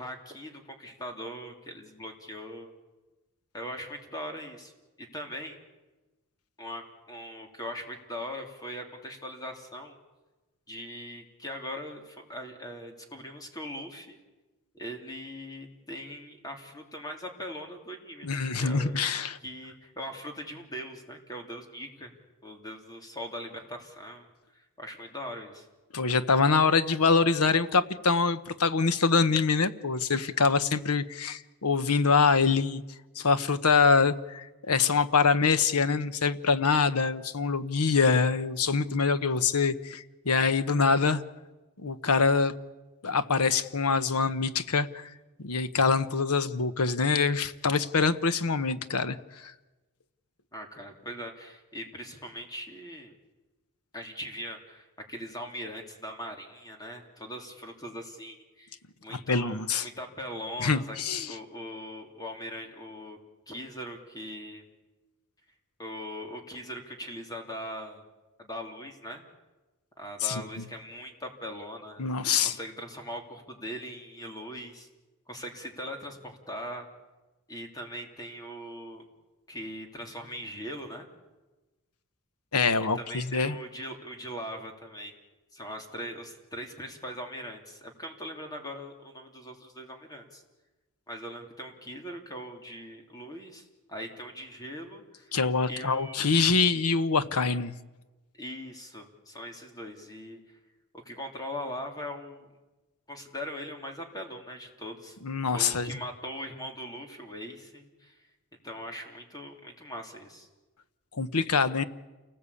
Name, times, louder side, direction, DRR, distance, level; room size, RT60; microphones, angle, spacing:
voice 1, 0.0-2.7 3.5-4.7 5.0-5.6 6.6-10.0 10.7-14.2 14.7-19.0 19.4-22.1 22.4-24.3 24.5-25.7 50.5-53.1 53.9-61.0 61.3-63.2 63.5-64.6 65.8-68.0 68.4-69.2 70.0-74.9 75.3-76.9 77.5-79.1 79.5-81.1 82.9-85.1 85.5-90.4 91.1-95.3 95.7-96.2 98.3-100.6 100.9-102.5 103.1-105.2 105.5-108.2 108.6-110.5, equal, 15° left, 3 dB, 3.3 m, -40 dB
voice 2, 18.2-19.4 25.9-32.8 33.1-41.2 41.8-42.5 43.0-45.1 45.4-49.5 59.1-59.9 60.6-61.3 70.2-70.6 72.0-72.5 82.5-83.6 95.3-97.7 105.2-105.9 111.1-111.8, left 4 dB, 80° left, 12 dB, 1.1 m, -25 dB
29.0 x 19.0 x 8.5 m, 1.1 s
head